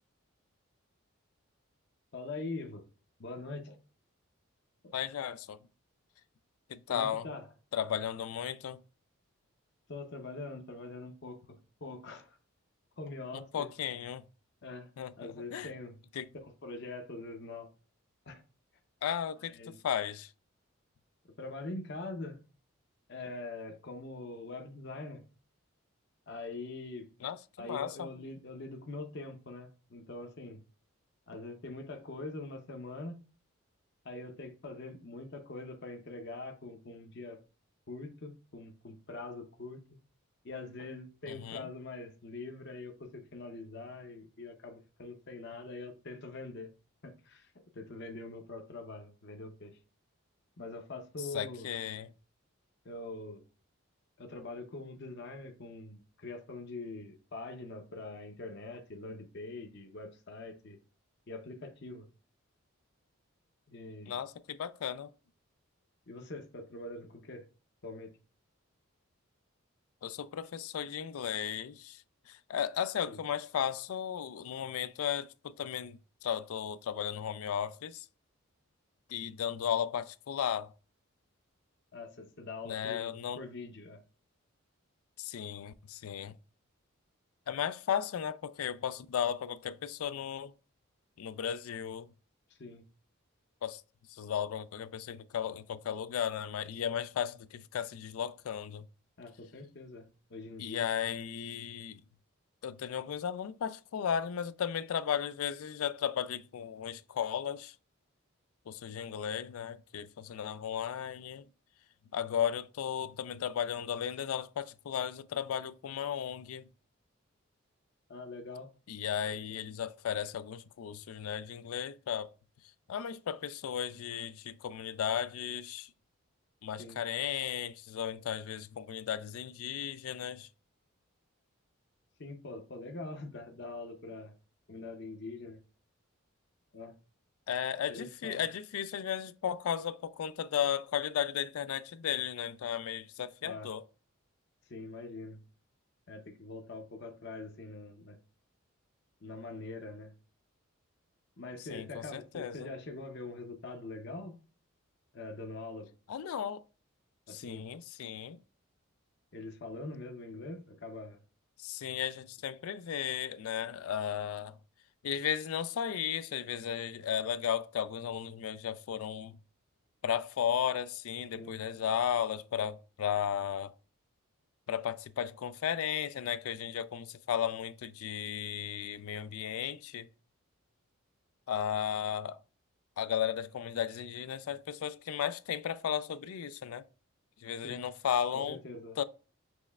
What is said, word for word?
Fala aí, Ivo. Boa noite. Oi, Jackson. Que Como é que tal? tá? Trabalhando muito? Tô trabalhando, trabalhando um pouco, pouco. Home Um office, pouquinho. é. Às vezes tem, Que- tem uns projetos, às vezes não. Ah, o que que tu Mas faz? eu trabalho em casa, é, como web designer. Aí, Nossa, que aí eu, eu, massa. lido, eu lido com o meu tempo, né? Então, assim, às vezes tem muita coisa numa semana, aí eu tenho que fazer muita coisa para entregar com, com um dia curto, com, com prazo curto, e às vezes tem o prazo Uhum. mais livre, aí eu consigo finalizar e, e eu acabo ficando sem nada, aí eu tento vender. Eu tento vender o meu próprio trabalho, vender o peixe. Mas eu faço, Saquei. eu, eu trabalho como designer, com criação de página para internet, landing page, website e aplicativo. E, Nossa, que bacana. e você, você está trabalhando com o quê atualmente? Eu sou professor de inglês. É, assim, o que eu mais faço no momento é, tipo, também tra tô trabalhando no home office e dando aula particular, Ah, você, você dá aula né? Eu por, por não... vídeo, né? Sim, sim. É mais fácil, né? Porque eu posso dar aula para qualquer pessoa no, no Brasil. Sim. Posso usar aula para qualquer pessoa em qualquer, em qualquer lugar, né? Mas- E é mais fácil do que ficar se deslocando. Ah, com certeza. Hoje em E dia. aí eu tenho alguns alunos particulares, mas eu também trabalho, às vezes, já trabalhei com escolas, cursos de inglês, né? Que funcionavam online. Agora eu tô também trabalhando, além das aulas particulares, eu trabalho com uma O N G. Ah, legal. E aí eles oferecem alguns cursos, né, de inglês para, ah, mas para pessoas de, de comunidades mais Sim. carentes, ou então às vezes comunidades indígenas. Sim, pô, pô, legal dar, dar aula para comunidade indígena. Ah, É, é, difí é interessante. difícil às vezes por causa, por conta da qualidade da internet deles, né? Então é meio Ah, desafiador. sim, imagino. É, tem que voltar um pouco atrás, assim, no- na, na maneira, né? Mas você, Sim, você, com acaba, você, você já certeza. chegou a ver um resultado legal, é, dando aula, Ah, não. assim, Sim, sim. eles falando mesmo inglês? Acaba. Sim, a gente sempre vê, né? Ah, e às vezes não só isso, às vezes é, é legal que tem alguns alunos meus já foram para fora, assim, depois Sim, das aulas, para para para participar de conferência, né? Que hoje em dia, como se fala muito de meio ambiente, a, a galera das comunidades indígenas são as pessoas que mais têm para falar sobre isso, né? Às vezes eles não sim, com falam certeza.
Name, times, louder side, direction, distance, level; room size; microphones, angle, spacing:
voice 1, 2.1-2.8 3.2-3.8 4.8-4.9 6.9-7.5 9.9-12.4 13.0-13.7 14.6-14.9 15.2-15.9 16.4-17.7 18.3-18.4 19.4-19.7 21.4-22.4 23.1-25.2 26.3-27.1 27.6-30.6 31.3-33.2 34.0-37.4 37.9-39.8 40.4-46.7 47.0-49.8 50.6-51.7 52.8-53.4 54.2-60.8 61.3-62.1 63.7-64.2 66.1-67.5 67.8-68.1 73.1-73.2 81.9-84.0 92.6-92.8 99.2-100.9 118.1-118.7 126.8-127.0 132.2-134.3 134.7-135.6 136.7-136.9 137.9-138.4 143.4-143.7 144.7-145.4 146.1-148.2 149.2-150.1 151.4-154.4 155.1-155.9 157.3-157.7 159.3-161.2 171.3-171.6 187.6-187.8 188.3-189.0, left 3 dB, 50° left, 0.7 m, -43 dB
voice 2, 4.9-5.6 6.7-7.3 7.7-8.8 13.3-14.2 15.0-15.7 16.2-16.3 19.0-20.3 27.2-28.1 41.3-41.7 51.3-52.1 64.1-65.1 70.0-78.1 79.1-80.7 82.7-83.4 85.2-86.3 87.5-90.5 91.2-92.1 93.6-93.8 94.1-98.9 100.6-102.0 102.6-107.7 108.7-111.4 112.1-116.7 118.9-122.3 122.9-125.9 126.6-130.5 137.5-143.8 151.7-152.7 156.1-156.6 157.3-158.4 161.6-164.6 165.0-169.4 170.0-173.7 174.7-180.1 181.5-182.4 183.0-186.9 187.4-188.6 189.0-189.1, left 9 dB, 80° left, 0.3 m, -35 dB
6.1 x 3.2 x 2.3 m
head